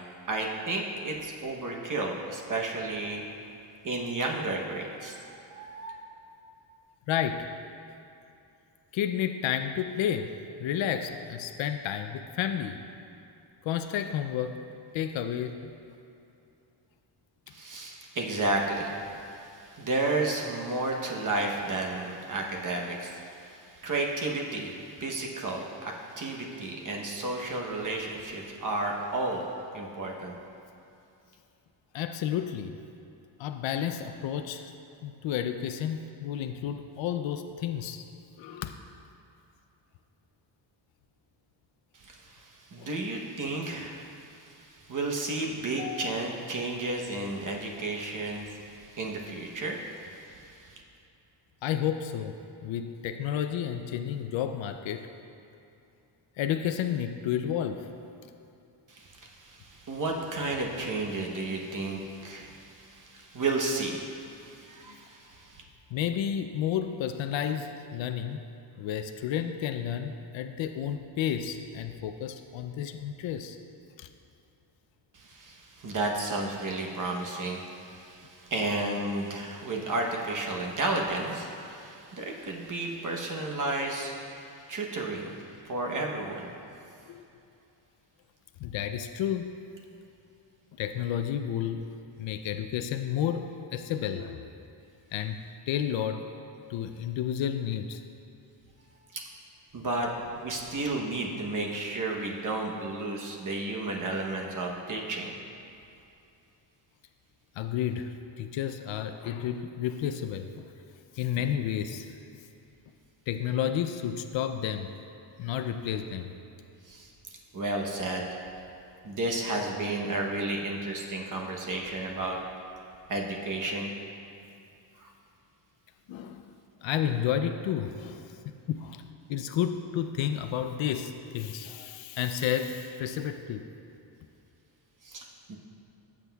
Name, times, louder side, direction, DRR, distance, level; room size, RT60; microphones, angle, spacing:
voice 1, 0.3-3.2 3.8-5.9 17.5-29.4 29.7-30.4 41.9-50.8 58.9-65.6 75.1-86.5 99.1-99.2 99.7-100.1 100.3-105.3 116.9-117.1 117.5-118.4 119.0-122.4 123.1-123.9 125.0-125.1 135.0-135.6, right 2 dB, 45° right, 0 dB, 0.9 m, -33 dB
voice 2, 7.1-7.6 8.9-12.8 13.6-14.6 14.9-15.7 31.9-32.8 33.4-34.7 35.0-38.0 38.4-38.8 42.8-43.0 45.8-46.2 51.6-55.1 56.4-57.9 62.2-62.3 64.9-65.0 65.9-68.5 68.8-73.6 74.0-74.1 87.1-87.3 88.6-89.5 90.8-91.9 92.2-94.5 95.1-96.3 96.7-98.0 107.6-110.7 111.1-112.2 113.3-114.9 115.4-116.3 126.1-126.5 126.8-128.4 128.7-129.0 129.3-133.7, left 9 dB, 75° left, 8 dB, 0.5 m, -31 dB
14.5 x 7.3 x 2.3 m, 2.7 s
cardioid pair, 125°, 46 cm